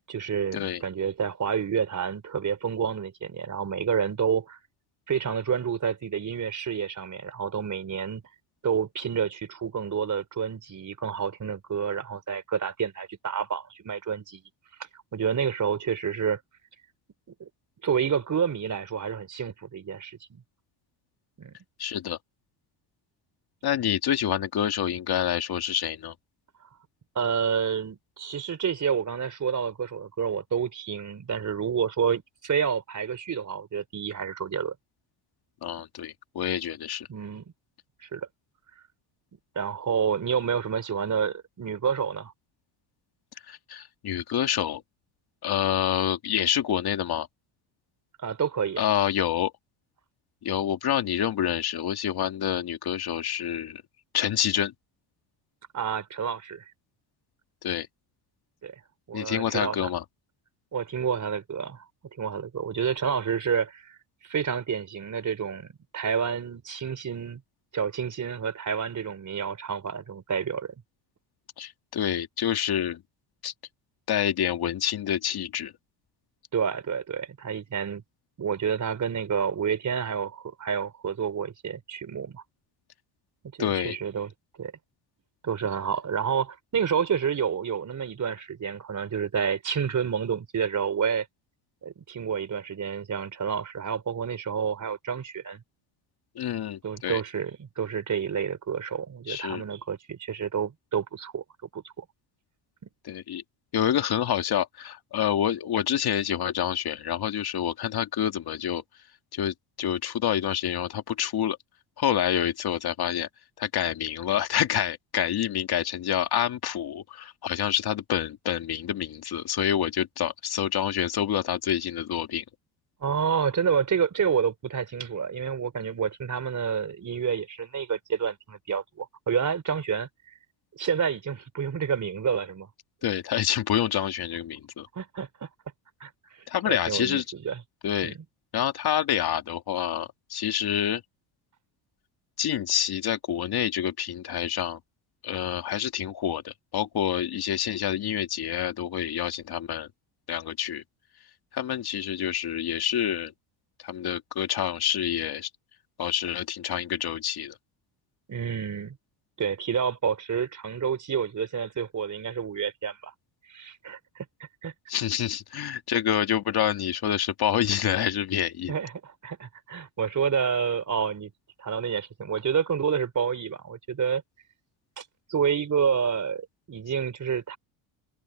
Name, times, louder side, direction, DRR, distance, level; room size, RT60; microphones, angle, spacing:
voice 1, 0.1-4.6 5.1-8.2 8.6-14.4 15.1-16.4 17.3-17.5 17.8-20.4 21.4-21.6 27.1-34.8 37.1-37.4 38.0-38.3 39.5-42.3 48.2-48.9 55.7-56.6 58.6-58.7 59.1-59.9 60.7-61.8 62.2-64.0 64.2-67.4 67.7-70.7 76.5-78.0 78.4-82.4 83.6-84.3 84.6-84.7 85.4-91.3 91.8-95.6 96.8-101.4 101.7-102.0 123.0-130.1 130.7-132.7 134.9-135.5 136.0-137.6 138.0-138.2 158.3-159.0 159.4-163.1 163.5-164.3 164.6-164.7 168.7-171.3 171.6-174.2 175.0-175.1 175.3-177.6, right 7 dB, 35° right, 4.4 m, -29 dB
voice 2, 21.8-22.2 23.6-26.1 35.6-37.1 43.5-44.8 45.4-47.3 48.8-49.5 50.4-53.8 54.1-54.7 57.6-57.9 59.1-60.0 71.6-73.0 73.4-73.5 74.1-75.7 83.6-84.0 96.4-97.2 99.3-99.6 103.0-103.4 103.7-108.8 109.3-111.6 112.0-113.3 113.6-122.4 133.0-134.9 136.5-137.2 137.8-138.2 138.5-141.0 142.4-144.8 145.2-149.9 150.3-150.8 151.5-153.3 153.8-155.5 156.0-157.6 164.9-168.7, left 10 dB, 50° left, 2.1 m, -27 dB
open air
cardioid pair, 100°, 48 cm